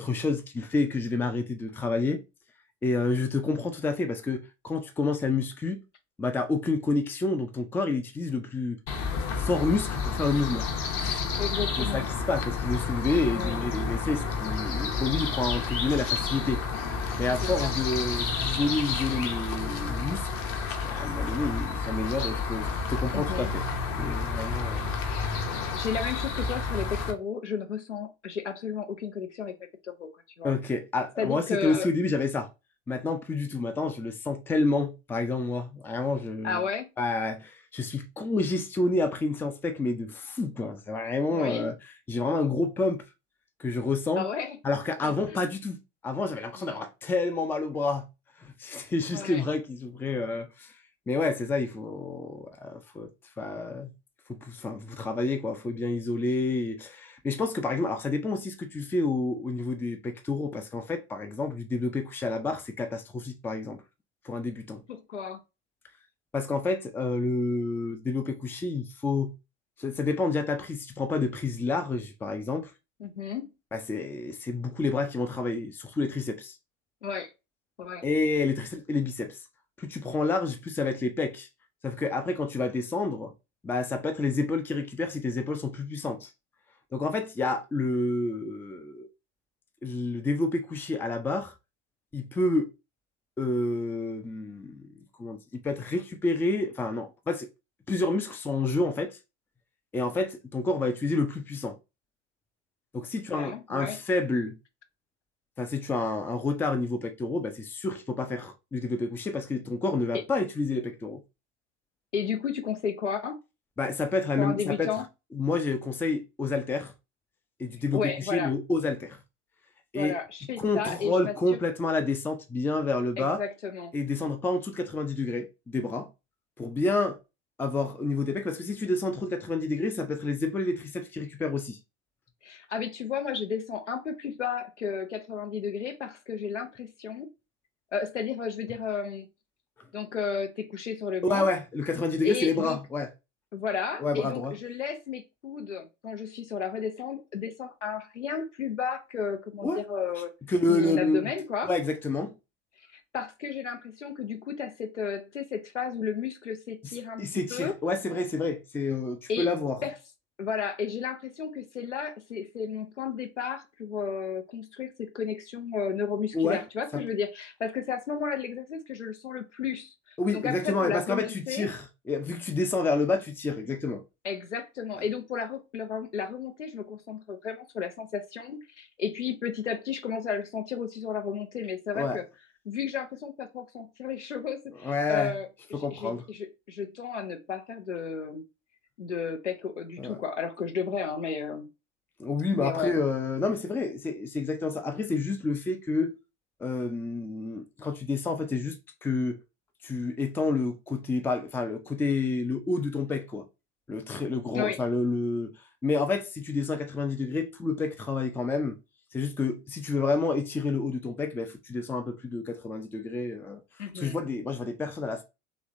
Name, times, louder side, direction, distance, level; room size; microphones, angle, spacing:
voice 1, 0.0-2.2 2.8-5.8 6.2-8.8 9.4-10.7 11.8-16.6 17.2-20.4 20.8-23.6 24.0-25.0 30.4-32.5 32.9-36.6 37.0-43.0 43.6-44.3 44.6-45.8 46.0-48.1 48.4-50.7 51.1-53.1 53.4-53.9 54.3-63.8 64.2-64.8 66.3-69.4 69.8-72.7 73.7-76.6 78.0-79.4 79.8-81.5 81.8-83.3 83.6-86.3 86.9-89.1 89.8-91.5 92.1-92.7 93.4-94.9 95.2-95.4 95.6-97.5 97.9-99.2 99.9-101.8 102.9-104.6 105.6-111.2 113.8-114.9 115.3-116.9 117.6-119.2 119.9-120.2 120.6-123.4 123.9-126.1 126.6-127.2 127.6-131.8 141.2-143.1 144.0-144.5 149.6-149.8 150.5-151.3 151.6-152.3 156.8-156.9 157.2-159.8 166.3-166.6 166.9-167.0 170.2-174.0 181.9-182.2 184.8-185.4 185.7-186.2 190.0-190.2 192.2-196.2 196.6-199.4 199.8-203.5 203.9-205.6 205.8-208.8 209.1-213.6 213.9-215.2, left 3 dB, 5° left, 0.3 m, -29 dB
sound 1, 8.9-27.1, left 5 dB, 40° left, 0.8 m, -30 dB
voice 2, 11.4-12.1 13.3-13.5 17.4-17.7 23.1-23.5 25.0-25.4 25.7-30.1 30.4-30.5 31.2-31.9 36.4-36.9 41.3-41.7 44.2-44.6 45.0-45.4 46.6-46.8 49.1-49.4 64.9-65.4 73.0-73.5 77.0-77.3 77.8-78.0 103.3-104.0 110.1-110.2 112.1-113.4 114.4-115.1 117.9-118.5 119.9-121.6 123.2-123.9 132.4-137.3 137.9-139.3 139.9-141.5 142.2-142.8 143.5-150.3 150.7-151.7 152.9-157.7 159.3-159.5 159.8-159.9 160.4-171.7 174.2-182.2 182.6-188.4 189.0-191.7 192.5-193.0 204.5-204.8 213.8-214.2, left 7 dB, 85° left, 0.6 m, -33 dB
3.1 x 3.0 x 2.5 m
figure-of-eight pair, 70°, 35 cm